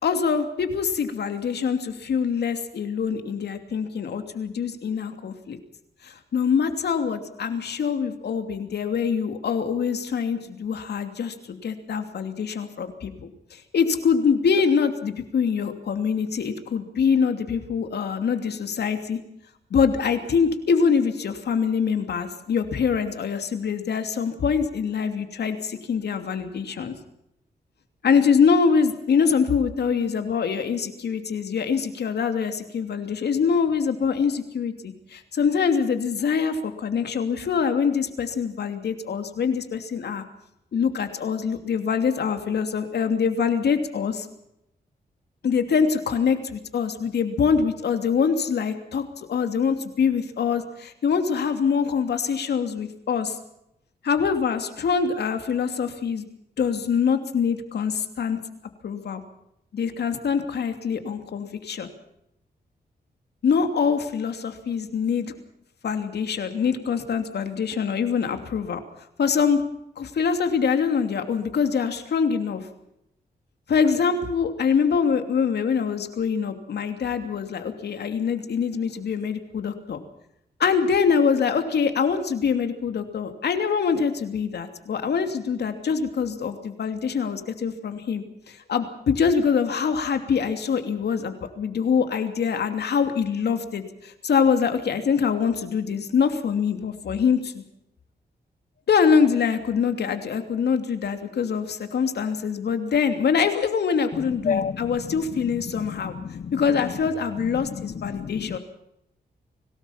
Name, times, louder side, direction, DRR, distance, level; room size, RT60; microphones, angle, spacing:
voice 1, 0.0-5.6 6.0-19.2 19.7-26.9 28.0-40.2 40.7-44.3 45.4-53.3 54.0-56.3 56.6-58.4 58.8-59.2 59.7-61.9 63.4-65.3 65.8-68.8 69.2-69.6 70.0-72.6 73.7-80.0 80.6-97.6 98.9-106.1 106.5-108.6, left 6 dB, 80° left, 7 dB, 2.9 m, -24 dB
voice 2, 104.4-104.8 105.7-106.6 107.7-108.6, left 6 dB, 50° left, 14 dB, 0.8 m, -30 dB
25.5 x 18.5 x 5.8 m, 0.80 s
cardioid pair, 80°, 17 cm